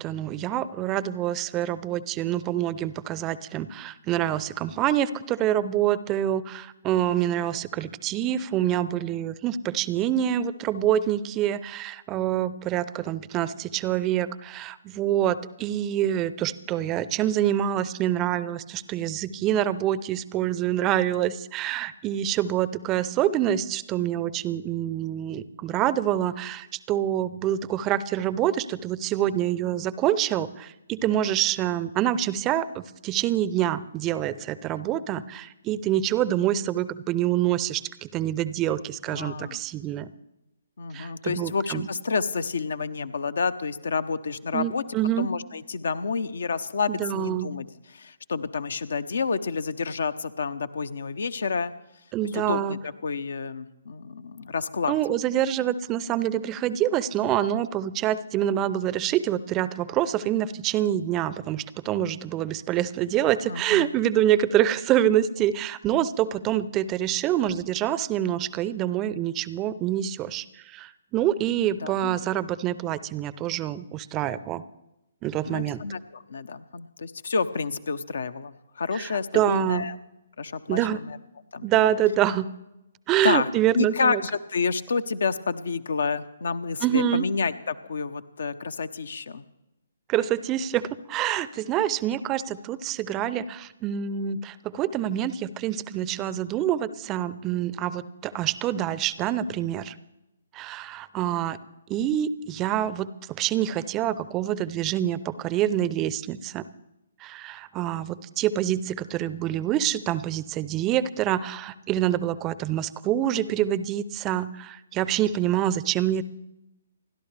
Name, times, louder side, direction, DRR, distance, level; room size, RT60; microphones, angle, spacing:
voice 1, 0.0-40.1 40.9-41.9 44.5-45.3 46.9-47.5 52.1-52.8 54.9-74.6 75.2-75.8 78.9-79.8 80.7-81.0 81.6-82.5 83.1-84.2 86.8-87.2 90.1-99.9 100.5-101.6 101.9-106.7 107.2-116.2, right 11 dB, 20° right, 16 dB, 0.6 m, -26 dB
voice 2, 39.1-39.6 40.8-44.8 45.2-51.7 52.3-55.0 63.5-63.9 71.8-72.2 75.4-80.0 80.4-81.2 81.5-81.7 83.2-89.4, left 5 dB, 60° left, 13 dB, 0.8 m, -29 dB
29.0 x 12.0 x 3.4 m, 0.93 s
figure-of-eight pair, 130°, 0 cm